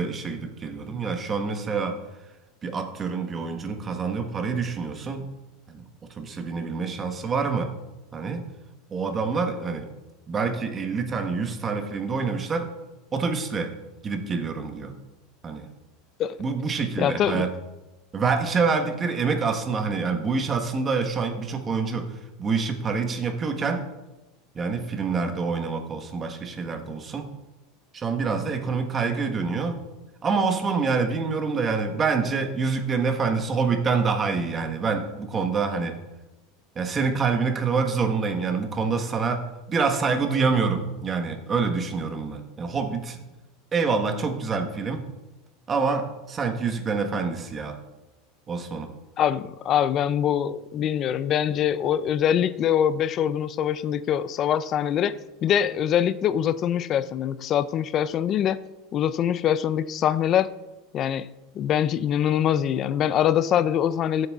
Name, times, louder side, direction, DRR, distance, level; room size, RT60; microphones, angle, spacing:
voice 1, 0.0-2.0 2.6-5.3 5.7-5.8 6.1-7.7 8.1-8.5 8.9-9.9 10.3-12.7 13.1-13.7 14.0-14.9 15.4-15.7 16.4-17.5 18.1-22.0 22.4-23.8 24.5-27.2 27.9-29.8 30.2-35.9 36.7-39.4 39.7-43.2 43.7-45.0 45.7-47.8 48.5-48.9, right 4 dB, 20° right, 5 dB, 1.3 m, -26 dB
voice 2, 17.0-17.5 49.2-55.1 55.4-58.6 58.9-60.5 60.9-61.3 61.5-64.3, left 9 dB, 35° left, 16 dB, 0.4 m, -23 dB
14.5 x 7.9 x 3.6 m, 1.1 s
supercardioid pair, 155°, 0 cm